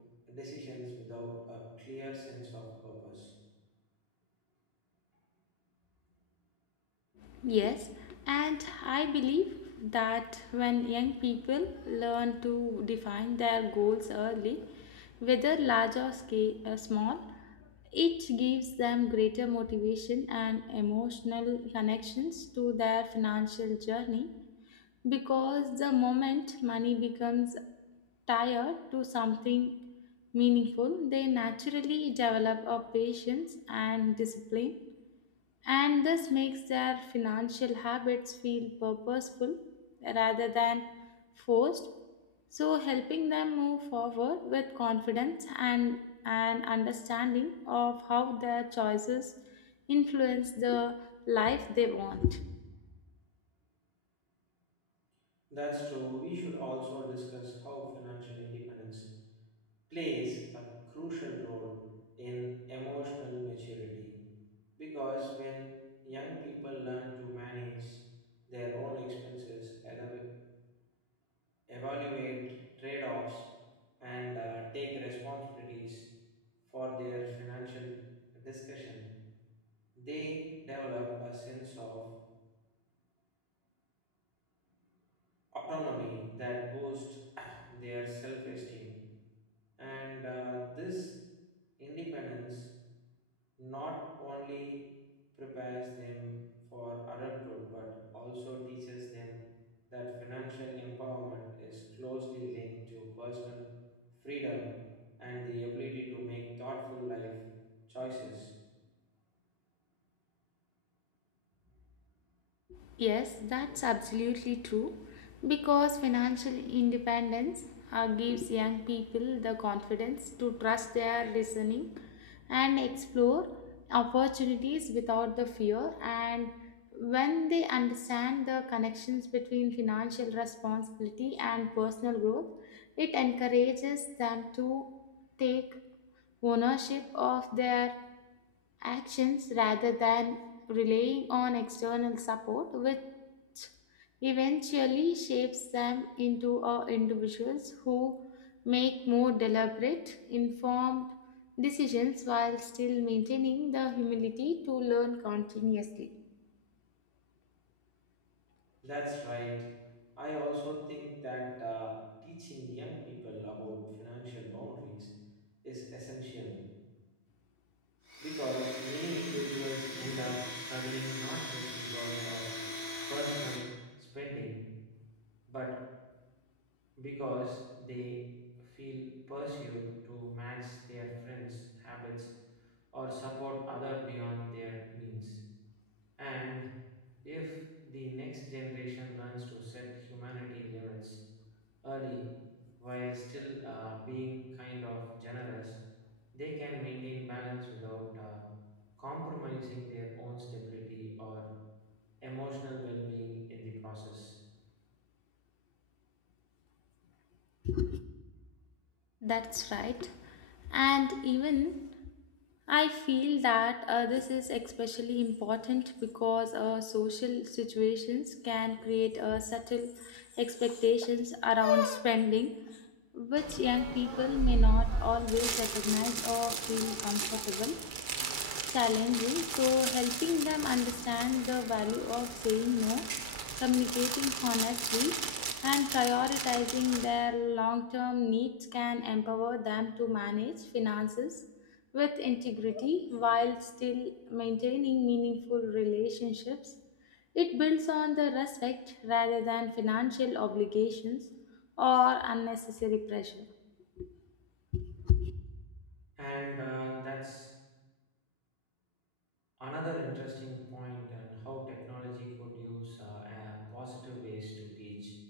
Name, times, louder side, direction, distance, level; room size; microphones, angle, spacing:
voice 1, 0.3-3.3 55.5-59.0 59.9-61.7 62.2-64.2 64.8-65.7 66.0-68.0 68.5-70.2 71.7-73.4 74.0-76.0 76.7-77.9 78.3-79.1 80.0-82.0 85.5-88.9 89.8-91.1 91.8-92.7 93.6-94.8 95.4-96.4 96.7-97.9 98.1-99.4 99.9-103.6 104.2-104.7 105.2-107.3 107.9-108.5 158.8-159.6 160.2-162.0 162.2-165.1 165.6-166.6 168.2-172.5 173.1-173.7 174.0-174.6 175.5-175.7 177.0-178.2 178.6-182.3 182.9-185.4 186.2-186.7 187.2-191.2 191.8-192.3 192.8-195.8 196.3-198.4 199.0-201.5 202.2-204.4 256.2-257.5 259.6-265.1, equal, 70° right, 5.5 m, -41 dB
voice 2, 7.3-17.5 17.9-24.3 25.0-27.6 28.3-29.7 30.3-34.7 35.6-39.6 40.0-40.9 41.5-41.8 42.5-46.0 46.2-49.3 49.9-51.0 51.3-52.4 113.0-123.6 123.9-126.5 126.9-134.9 135.4-135.8 136.4-138.0 138.8-140.4 140.7-143.0 143.6-143.7 144.2-148.1 148.6-151.1 151.6-156.1 207.6-208.0 209.2-211.8 212.7-222.5 223.1-227.8 228.7-233.0 233.6-235.2 235.6-241.3 241.9-246.6 247.3-251.2 251.8-253.5 254.0-254.1 254.7-255.3, left 9 dB, 70° left, 0.8 m, -31 dB
Domestic sounds home sounds, 168.0-173.6, left 1 dB, 25° left, 2.9 m, -41 dB
sound 1, 223.4-237.1, right 4 dB, 55° right, 1.0 m, -34 dB
14.0 x 9.8 x 5.7 m
omnidirectional pair, 1.0 m